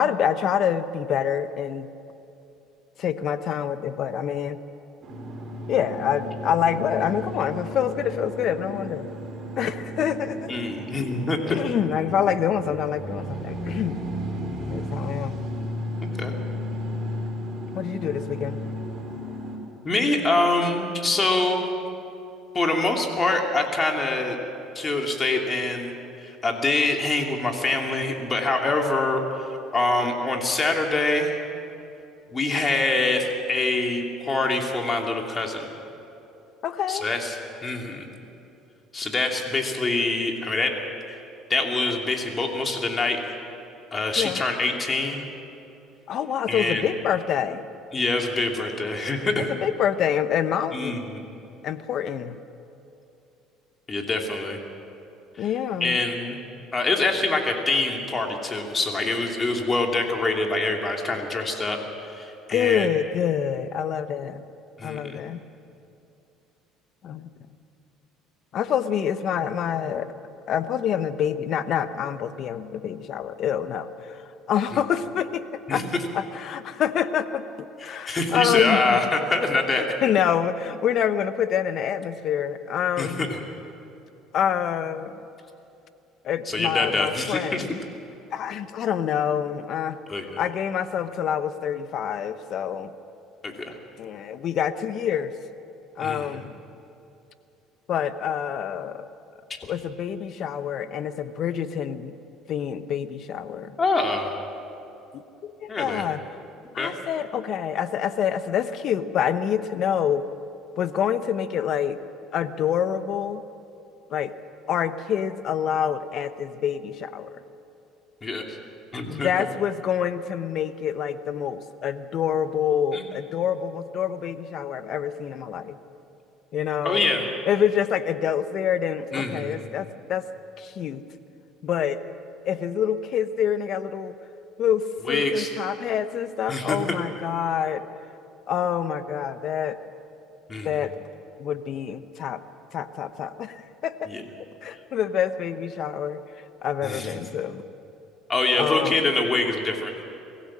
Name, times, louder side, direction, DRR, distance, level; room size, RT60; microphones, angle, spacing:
voice 1, 0.0-1.9 3.0-4.6 5.7-9.1 9.6-10.6 11.4-14.0 14.7-15.3 17.7-18.6 36.6-37.1 44.2-44.4 46.1-47.7 49.4-50.9 51.6-52.4 55.4-56.0 62.5-64.4 64.8-65.4 67.0-67.3 68.5-70.1 70.5-75.4 75.7-75.8 76.1-77.4 77.8-79.0 79.7-83.3 84.3-85.1 86.2-87.8 88.3-90.0 90.4-92.9 94.0-95.3 96.0-96.5 97.9-99.1 99.6-102.1 102.5-103.7 105.1-106.2 106.7-110.2 110.8-112.0 112.3-113.4 114.1-114.3 114.7-117.3 119.1-125.8 126.5-127.1 127.5-130.2 130.6-131.0 131.6-132.0 132.5-134.1 134.6-137.8 138.5-139.8 140.6-140.9 141.4-142.4 142.7-144.1 144.6-146.2 146.6-147.6 148.6-149.1, left 9 dB, 55° left, 12 dB, 1.0 m, -26 dB
sound 1, 5.0-19.6, left 1 dB, 40° right, 5.7 m, -34 dB
voice 2, 10.5-11.6 16.2-16.3 19.8-21.6 22.5-24.4 24.7-25.9 26.2-31.4 32.3-35.7 36.9-38.1 38.9-40.8 41.1-41.2 41.5-43.2 43.9-45.3 46.5-46.9 47.9-49.5 50.7-51.2 53.9-54.6 55.4-55.5 55.8-56.4 56.7-62.9 64.8-65.2 74.7-74.8 75.7-75.8 77.8-79.8 83.0-83.4 86.5-87.7 90.1-90.4 93.4-93.8 96.0-96.4 103.8-104.3 105.7-106.0 106.8-106.9 118.2-118.4 118.9-119.3 122.9-123.1 126.8-127.3 129.1-129.6 135.1-135.5 136.5-137.0 140.5-140.8 144.1-144.2 146.8-147.2 148.3-150.0, left 2 dB, 25° left, 2 dB, 2.9 m, -25 dB
23.5 x 16.0 x 7.5 m, 2.8 s
supercardioid pair, 100°, 0 cm